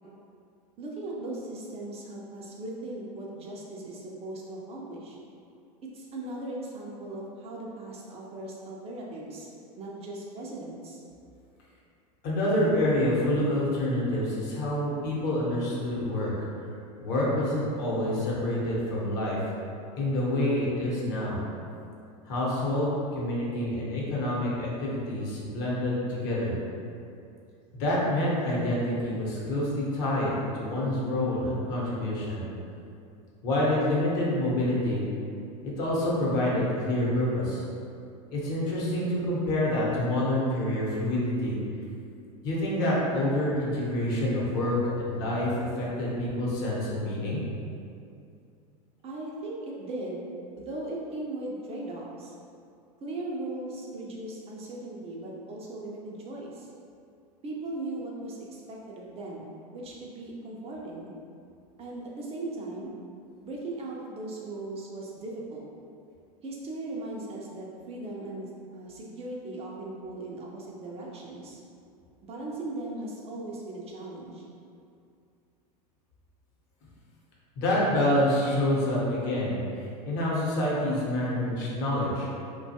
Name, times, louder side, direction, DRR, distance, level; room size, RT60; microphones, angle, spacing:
voice 1, 0.8-5.2 5.8-9.5 9.8-11.0 49.0-50.2 50.6-52.4 53.0-56.7 57.4-61.1 61.8-62.9 63.4-65.6 66.4-71.6 72.2-74.4, right 2 dB, 30° right, -3 dB, 0.4 m, -38 dB
voice 2, 12.2-16.3 17.0-19.4 20.0-21.4 22.3-26.5 27.7-32.4 33.4-35.0 35.6-37.6 38.3-41.6 42.4-47.4 77.6-79.6 80.0-82.3, left 1 dB, 55° left, -5 dB, 0.8 m, -27 dB
2.4 x 2.2 x 2.7 m, 2.5 s
hypercardioid pair, 100°, 20 cm